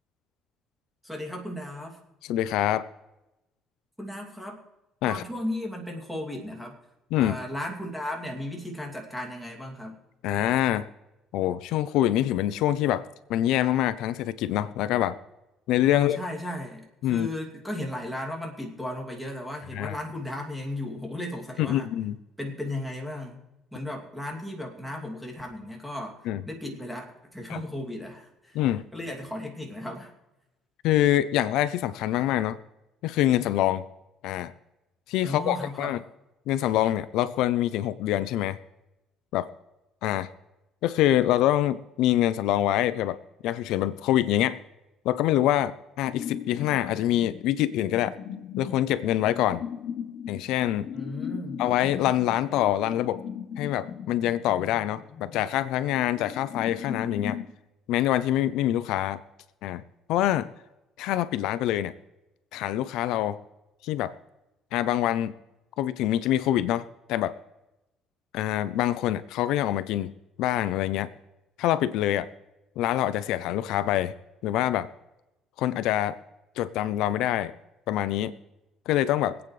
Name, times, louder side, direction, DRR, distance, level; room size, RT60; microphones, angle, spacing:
voice 1, 1.0-2.0 4.0-4.6 5.1-6.8 7.2-10.0 15.9-21.9 22.4-23.4 23.7-30.1 35.2-35.9 50.9-51.6, left 1 dB, ahead, -1 dB, 2.6 m, -35 dB
voice 2, 2.3-2.9 5.0-5.2 7.1-7.4 10.2-10.9 11.3-15.2 15.7-16.2 17.0-17.3 19.7-20.0 21.6-22.1 26.3-26.4 27.5-27.6 28.5-28.8 30.8-32.6 33.0-33.9 34.2-34.5 35.1-36.0 36.5-38.6 39.3-39.5 40.0-40.3 40.8-44.6 45.0-48.2 48.6-49.6 50.3-50.9 51.6-53.2 53.6-57.4 57.9-59.2 59.6-59.8 60.1-60.5 61.0-61.9 62.5-63.4 63.8-64.1 64.7-65.3 65.8-67.4 68.3-70.1 70.4-71.1 71.6-72.3 72.8-74.1 74.4-74.9 75.6-76.2 76.6-77.5 77.9-78.3 78.9-79.4, left 12 dB, 75° left, 15 dB, 0.5 m, -25 dB
sound 1, 46.1-57.5, left 8 dB, 50° left, 0.9 m, -38 dB
25.0 x 8.9 x 3.3 m, 0.96 s
cardioid pair, 140°, 0 cm